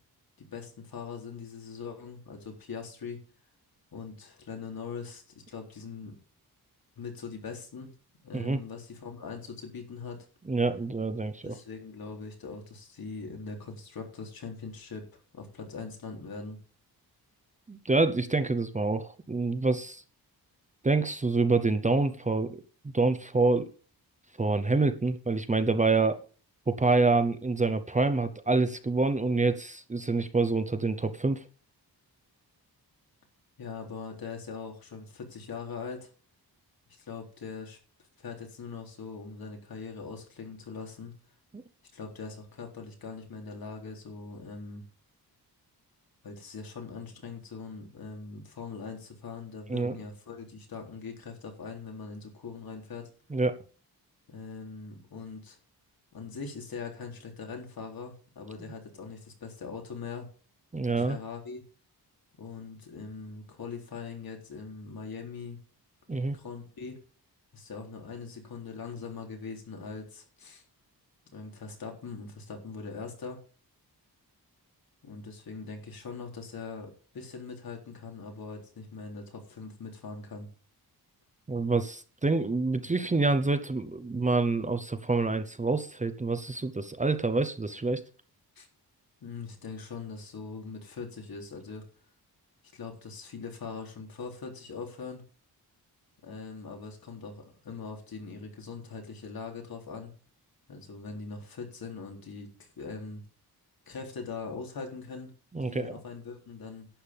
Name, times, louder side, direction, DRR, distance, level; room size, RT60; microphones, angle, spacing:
voice 1, 0.5-3.2 3.9-6.2 7.0-7.9 8.2-10.2 11.4-16.6 33.6-36.1 36.9-37.8 38.2-41.1 41.9-44.8 46.2-53.1 54.3-55.6 56.1-60.3 61.0-61.6 62.4-65.6 66.3-67.0 67.5-70.6 71.3-73.4 75.0-80.5 88.6-88.7 89.2-91.8 92.7-95.2 96.2-100.1 100.7-103.2 103.9-105.3 105.6-106.9, left 4 dB, 65° left, 2 dB, 4.0 m, -41 dB
voice 2, 10.5-11.6 17.7-20.0 20.8-22.6 22.9-23.7 24.4-26.2 26.7-31.4 41.5-41.6 49.7-50.0 53.3-53.5 60.7-61.2 66.1-66.4 81.5-88.0 105.5-106.0, right 3 dB, 20° right, 10 dB, 0.8 m, -27 dB
11.5 x 8.8 x 5.4 m, 0.38 s
wide cardioid pair, 170°, 38 cm